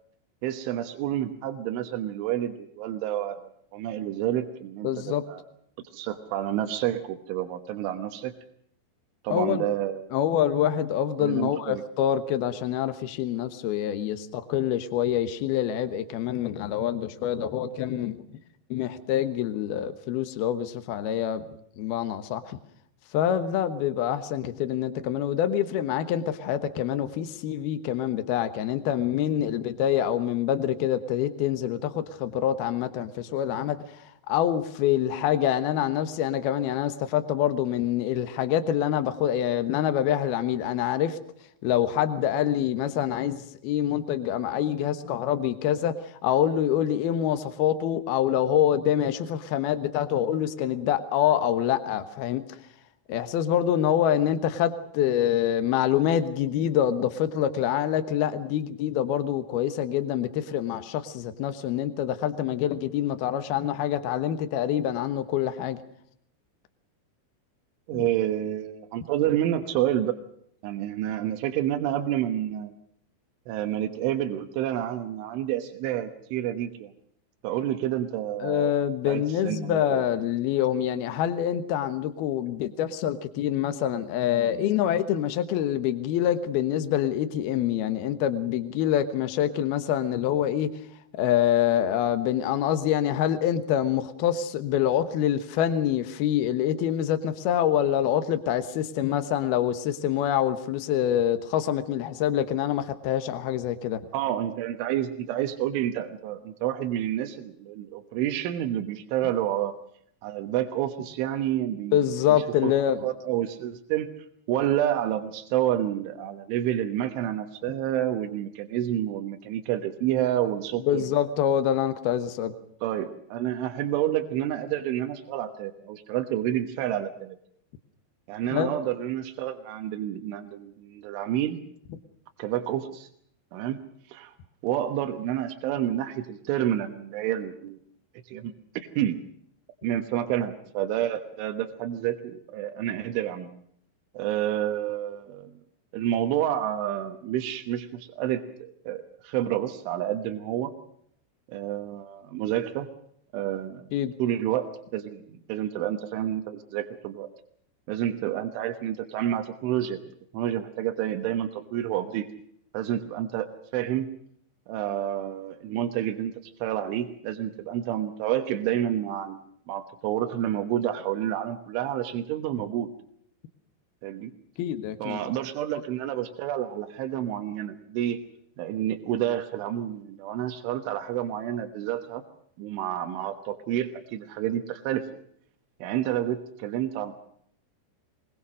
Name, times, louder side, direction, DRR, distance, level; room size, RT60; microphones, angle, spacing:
voice 1, 0.4-3.4 3.7-4.9 5.3-5.4 5.9-8.3 9.2-10.2 11.2-11.8 67.9-70.2 70.6-72.7 73.5-76.9 77.4-78.7 79.1-80.0 104.1-109.7 110.2-112.1 112.6-112.7 113.0-114.1 114.5-121.0 122.8-127.4 128.3-131.6 132.4-133.1 133.5-133.8 134.1-134.3 134.6-137.8 138.3-139.2 139.8-143.5 144.2-145.5 145.9-150.7 151.5-152.9 153.3-153.8 154.2-157.3 157.9-160.0 160.3-162.3 162.7-163.5 163.7-164.1 164.7-166.3 166.6-169.4 169.7-172.9 174.0-174.3 175.0-178.2 178.6-182.2 182.6-185.1 185.8-187.1, right 12 dB, 85° right, 6 dB, 3.8 m, -29 dB
voice 2, 4.8-5.3 9.3-9.7 10.1-18.2 18.7-21.4 21.8-22.6 23.1-41.2 41.6-52.4 53.1-65.8 67.9-68.0 78.4-90.7 91.1-104.0 111.9-113.1 120.8-122.5 128.5-128.8 153.9-154.1 174.6-175.2, left 10 dB, 65° left, 10 dB, 2.8 m, -26 dB
24.5 x 22.0 x 6.3 m, 0.68 s
omnidirectional pair, 5.4 m